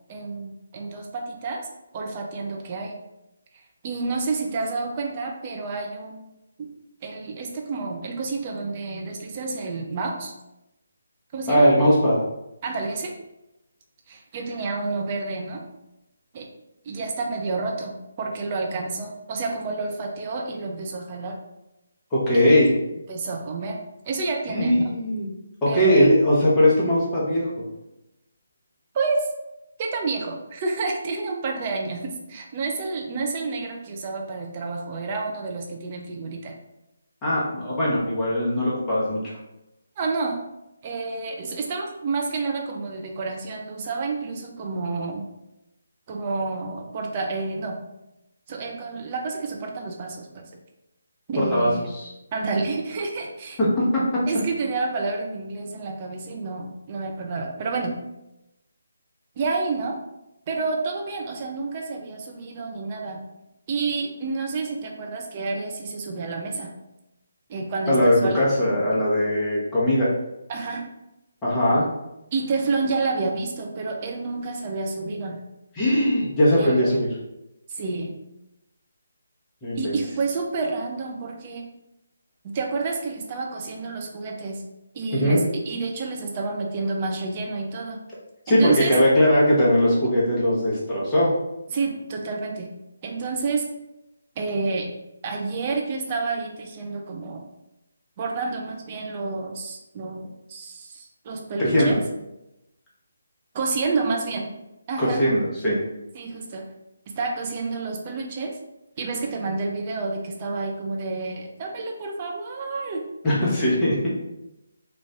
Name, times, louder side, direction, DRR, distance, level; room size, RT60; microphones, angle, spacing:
voice 1, 0.1-1.7 1.9-2.9 3.8-6.3 6.6-6.7 7.0-10.3 11.3-11.6 12.6-13.1 14.1-15.6 16.3-16.5 16.8-21.4 22.3-22.6 23.1-23.8 24.1-24.9 25.7-26.1 28.9-29.3 29.8-36.6 40.0-40.4 40.8-45.3 46.1-47.8 48.5-50.5 51.3-51.9 52.3-53.6 54.3-58.0 59.4-60.0 60.5-63.2 63.7-66.8 67.5-68.4 70.5-70.9 72.3-75.4 76.5-77.0 77.7-78.1 79.8-81.7 82.4-84.6 84.9-88.0 88.5-88.9 90.0-90.1 91.7-92.7 93.0-93.7 94.4-94.9 95.2-97.5 98.2-102.0 103.5-104.5 104.9-105.2 106.1-106.7 107.1-108.6 109.0-113.1, right 3 dB, 30° right, 1 dB, 0.6 m, -29 dB
voice 2, 11.5-12.2 22.1-22.7 24.5-25.3 25.6-27.5 37.2-39.3 51.4-51.7 52.0-52.1 53.6-54.2 67.9-70.1 71.4-71.9 75.7-77.1 79.6-80.0 85.1-85.4 88.5-91.3 101.6-102.0 105.0-105.8 113.2-114.1, equal, 15° left, -8 dB, 1.1 m, -20 dB
3.1 x 2.5 x 3.4 m, 0.91 s
figure-of-eight pair, 145°, 0 cm